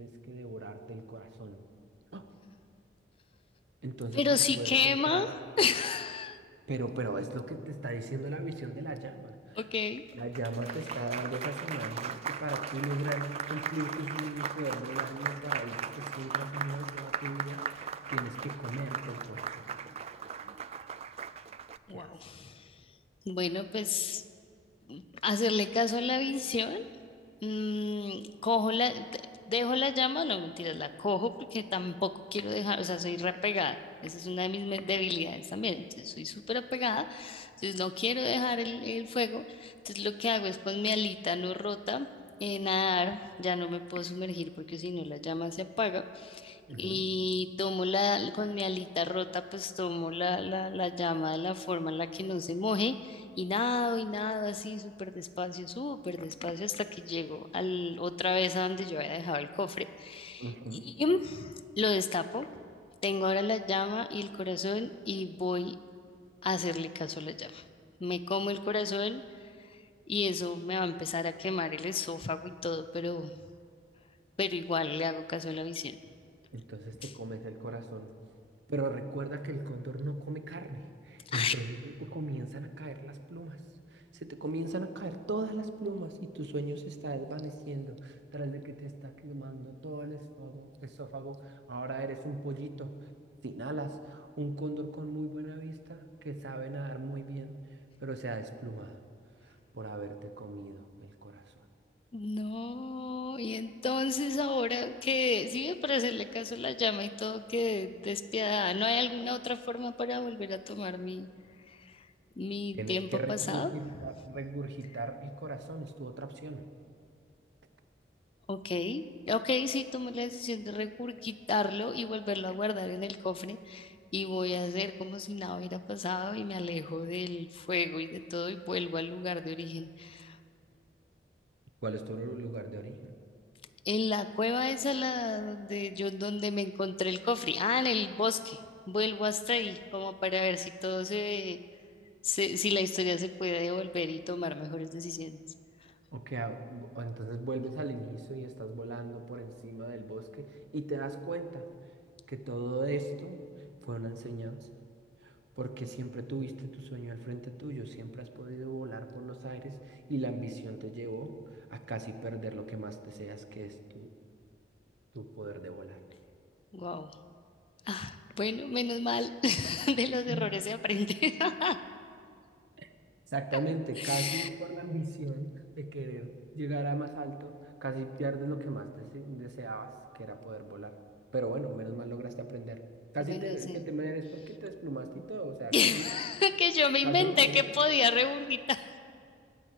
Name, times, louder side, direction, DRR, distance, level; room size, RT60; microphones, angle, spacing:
voice 1, 0.0-1.6 2.1-2.2 3.8-5.3 6.7-9.6 10.1-19.7 21.9-22.1 46.7-47.0 60.4-60.8 76.5-78.1 78.7-83.6 83.9-92.9 93.4-97.6 98.0-99.0 99.7-101.5 112.7-116.7 131.8-133.1 146.1-151.6 152.3-153.4 153.8-154.7 155.2-161.4 161.7-164.1 165.1-166.0 170.3-170.5 172.8-172.9 173.3-175.5 175.8-180.9 181.3-182.8 183.1-186.1 187.0-187.6, right 2 dB, 90° right, 9 dB, 0.9 m, -38 dB
voice 2, 4.1-6.4 9.6-10.0 21.9-22.7 23.3-24.2 24.9-26.8 27.4-29.2 29.5-33.8 34.0-42.1 42.4-60.5 60.8-62.5 63.0-65.7 66.4-67.6 68.0-69.2 70.1-73.3 74.4-76.0 77.0-77.1 81.3-81.5 102.1-111.3 111.9-112.0 112.4-113.7 118.5-130.4 133.8-138.6 138.9-141.6 142.2-145.4 166.7-167.1 167.9-171.8 174.0-174.5 183.3-183.8 185.7-189.0, left 4 dB, 30° left, 14 dB, 0.4 m, -31 dB
Applause, 10.1-21.8, right 7 dB, 35° right, 0.3 m, -38 dB
19.0 x 9.3 x 6.7 m, 2.3 s
head